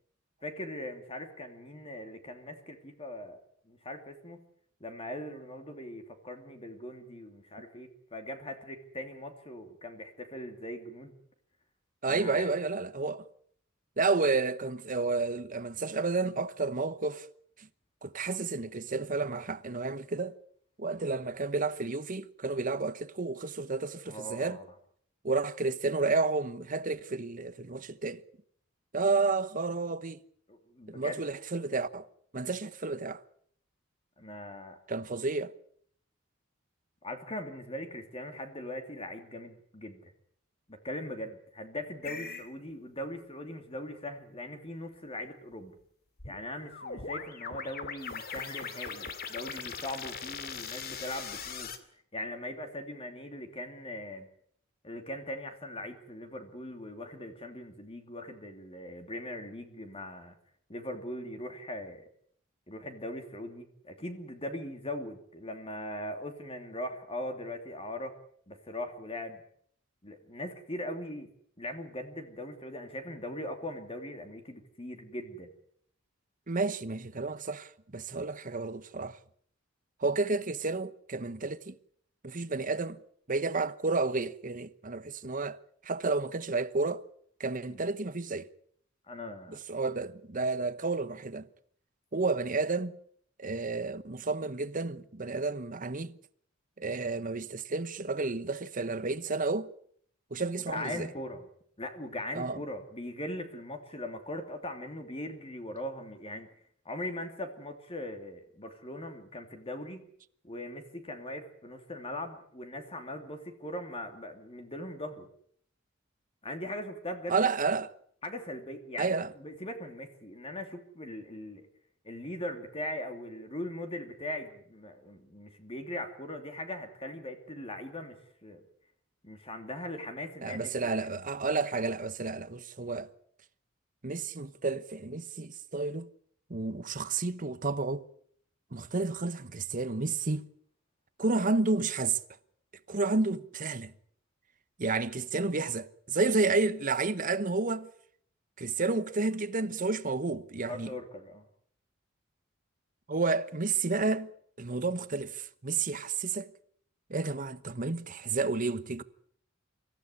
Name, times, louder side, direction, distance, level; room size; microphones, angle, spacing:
voice 1, 0.4-3.4 3.7-4.4 4.8-11.2 12.1-12.5 24.1-24.7 30.5-31.2 34.2-34.8 37.0-40.1 40.7-45.8 46.2-51.7 52.1-54.3 54.8-60.4 60.7-62.1 62.7-68.1 68.5-69.4 70.0-71.3 71.6-75.5 87.6-87.8 89.1-89.6 100.7-101.5 101.8-106.5 106.8-110.1 110.4-115.3 116.4-117.4 118.2-121.7 122.0-128.2 128.4-128.6 129.2-130.7 131.0-131.1 150.7-151.4, left 1 dB, 30° left, 2.8 m, -40 dB
voice 2, 12.0-13.2 14.0-17.3 18.0-20.3 20.8-24.6 25.2-28.2 28.9-30.2 30.9-32.0 32.3-33.2 34.9-35.5 76.5-79.2 80.0-81.8 82.2-83.0 83.3-85.6 85.8-87.0 87.4-88.5 89.5-91.5 92.1-92.9 93.4-96.2 96.8-99.7 100.3-101.1 102.3-102.6 117.3-117.9 119.0-119.3 130.4-133.1 134.0-136.1 136.5-138.0 138.7-140.5 141.2-142.2 142.9-143.9 144.8-147.9 148.6-150.9 153.1-154.3 154.6-156.5 157.1-159.0, right 3 dB, 45° right, 1.0 m, -31 dB
sound 1, 42.0-42.5 46.2-51.8, left 5 dB, 50° left, 2.4 m, -40 dB
25.5 x 15.0 x 9.7 m
head